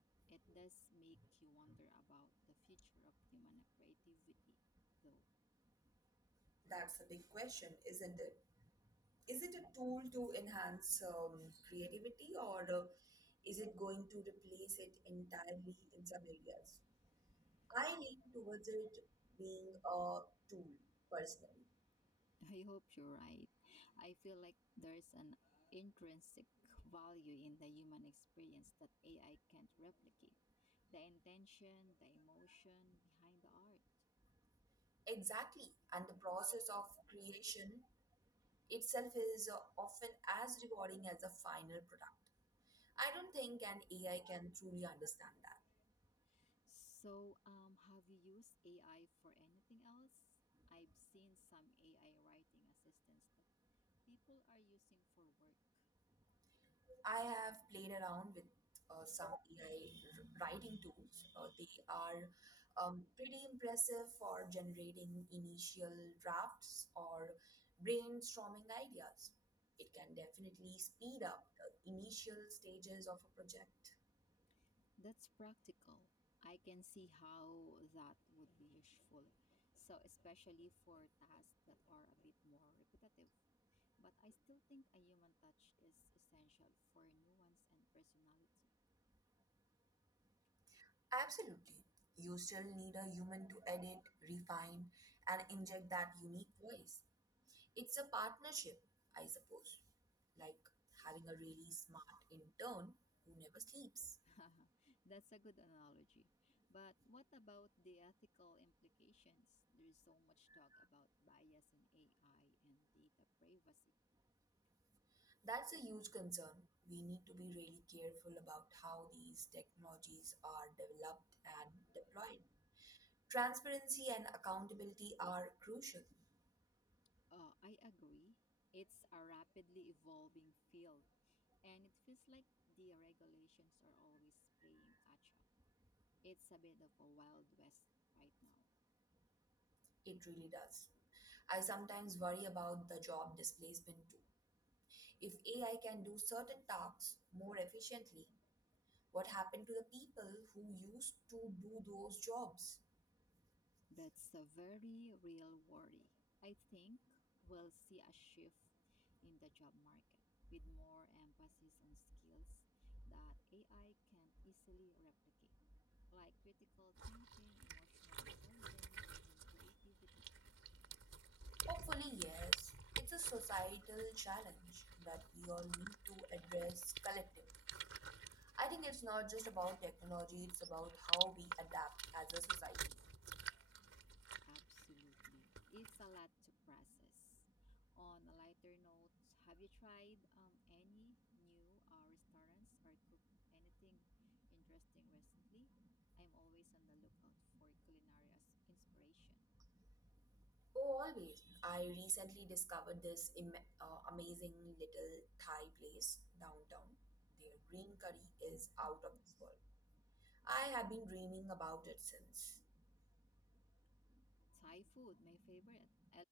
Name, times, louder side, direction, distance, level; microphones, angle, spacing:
voice 1, 0.3-4.6 5.0-5.3 9.3-9.4 17.3-17.8 22.0-30.4 30.6-33.8 45.5-45.8 46.3-50.1 50.7-53.2 54.1-55.8 56.5-56.7 69.3-69.4 74.5-76.1 76.4-83.3 84.0-88.7 104.2-113.1 113.4-113.7 121.9-122.1 127.3-128.4 128.7-134.4 134.6-135.4 136.2-137.8 138.1-138.6 151.0-151.1 153.9-156.1 156.4-158.5 158.9-160.0 160.5-162.5 162.8-165.1 165.4-165.5 166.1-170.0 183.4-183.6 184.4-187.1 187.6-193.0 193.5-194.0 194.5-195.7 196.2-197.3 197.6-199.3 208.8-209.0 214.5-216.2, left 2 dB, 35° left, 3.2 m, -64 dB
voice 2, 6.7-8.4 9.3-13.0 13.4-16.8 17.7-19.1 19.4-20.8 21.1-21.6 35.1-37.8 38.7-42.1 43.0-45.6 57.0-58.5 58.9-69.3 69.8-73.9 90.7-91.8 92.2-96.9 97.5-98.8 99.1-99.8 100.4-100.6 101.0-102.9 103.3-103.9 110.5-110.8 115.4-121.2 121.4-122.4 122.8-123.0 123.3-126.0 140.1-140.9 141.1-144.1 144.9-148.2 149.1-152.8 171.7-172.7 173.0-177.5 178.5-182.8 200.7-206.9 207.4-209.6 210.5-212.5, right 3 dB, 20° right, 1.9 m, -49 dB
sound 1, 167.0-186.2, right 8 dB, 75° right, 4.4 m, -50 dB
head